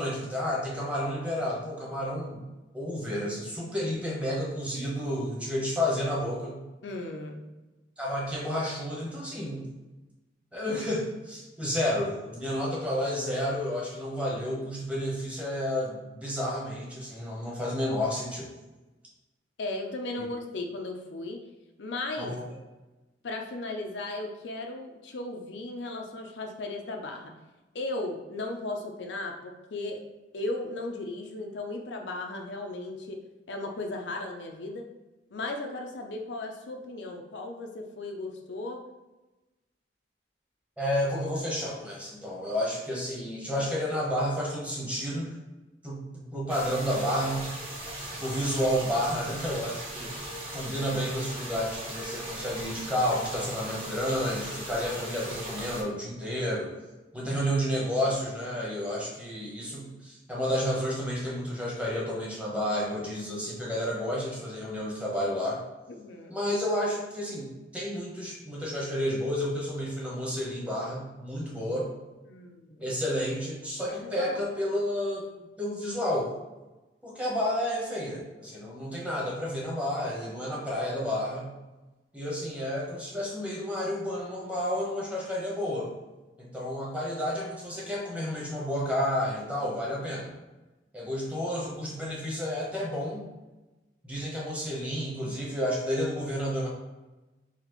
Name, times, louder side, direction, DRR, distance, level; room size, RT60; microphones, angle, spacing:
voice 1, 0.0-2.4 2.7-6.6 8.0-9.7 10.5-18.5 22.2-22.4 40.8-45.3 45.8-47.4 47.9-50.1 50.5-56.7 57.1-65.6 66.3-71.9 72.8-75.3 75.6-76.3 77.0-81.5 82.1-85.9 86.4-90.3 90.9-93.2 94.0-96.7, equal, 5° right, -5 dB, 1.0 m, -31 dB
voice 2, 6.8-7.5 19.6-21.4 21.8-22.4 23.2-27.3 27.7-30.0 30.3-33.2 33.5-34.8 35.3-38.8 66.0-66.4 72.3-72.8 73.9-74.4, left 2 dB, 75° left, 2 dB, 0.5 m, -36 dB
sound 1, 46.5-55.8, right 1 dB, 30° right, 1.2 m, -38 dB
4.1 x 2.9 x 3.1 m, 1.1 s
head